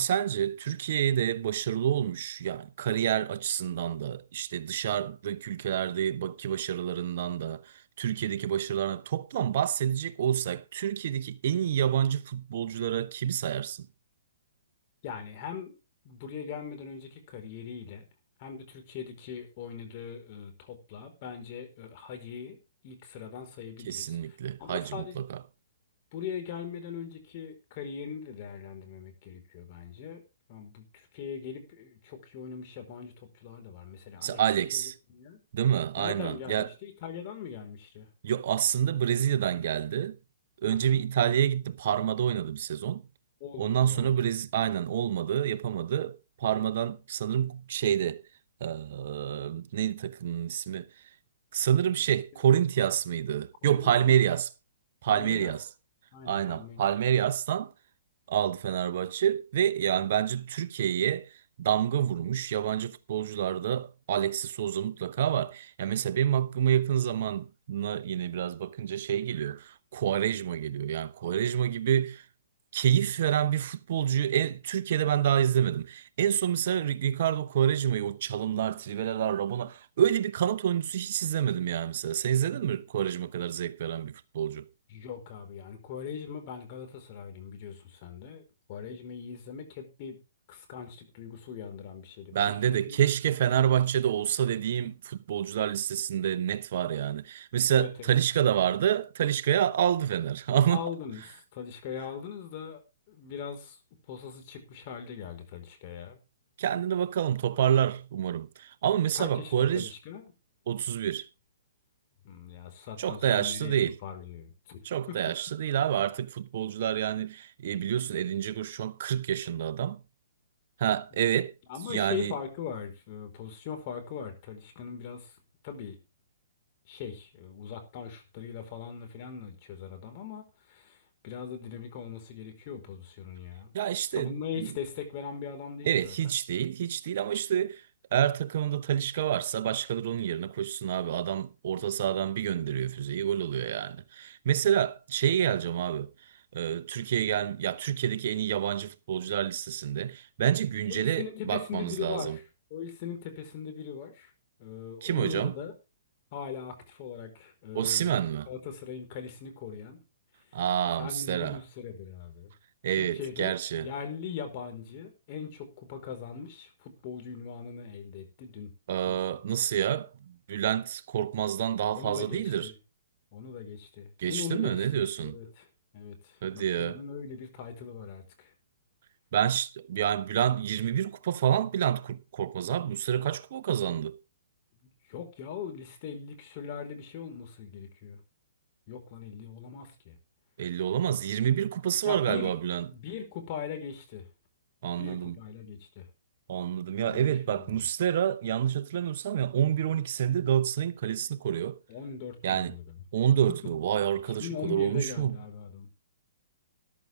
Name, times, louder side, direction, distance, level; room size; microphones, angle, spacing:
voice 1, 0.0-13.8 23.8-25.4 34.2-34.9 35.5-36.7 38.2-40.2 40.6-43.0 43.6-48.2 48.6-50.9 51.5-54.5 55.0-55.7 56.3-57.7 58.3-72.2 72.7-84.7 92.3-100.8 106.6-109.9 110.7-111.3 113.0-114.0 114.8-120.0 120.8-121.5 121.9-122.3 133.7-134.7 135.8-137.8 138.1-152.4 155.0-155.5 157.7-158.5 160.5-161.6 162.8-163.9 168.9-172.7 174.2-175.4 176.4-177.0 179.3-184.2 190.6-192.9 194.8-195.4 196.5-201.8 202.4-202.8 203.1-205.4, right 10 dB, 55° right, 0.8 m, -28 dB
voice 2, 15.0-15.7 16.0-18.0 18.4-22.6 22.8-25.2 26.1-30.2 30.5-34.4 34.7-35.4 36.0-38.1 40.7-41.0 43.4-44.1 53.6-53.9 54.2-54.3 55.1-55.5 56.1-56.8 84.9-88.4 88.7-90.2 90.5-93.0 97.7-98.2 100.7-102.8 103.1-103.8 104.1-106.2 109.1-110.3 112.2-113.8 114.0-114.8 121.7-125.4 125.6-126.0 126.9-131.0 131.2-133.7 134.1-136.3 150.8-152.4 152.7-154.3 154.6-155.7 156.3-158.1 158.5-160.0 161.0-162.5 163.0-168.7 169.1-169.2 171.9-172.8 173.3-175.7 175.9-178.5 184.8-188.2 188.9-190.2 192.0-192.5 192.9-194.3 194.9-196.1 197.0-197.7 201.9-202.8 204.3-205.9, left 7 dB, 45° left, 4.8 m, -40 dB
13.5 x 12.0 x 3.6 m
hypercardioid pair, 135°, 0 cm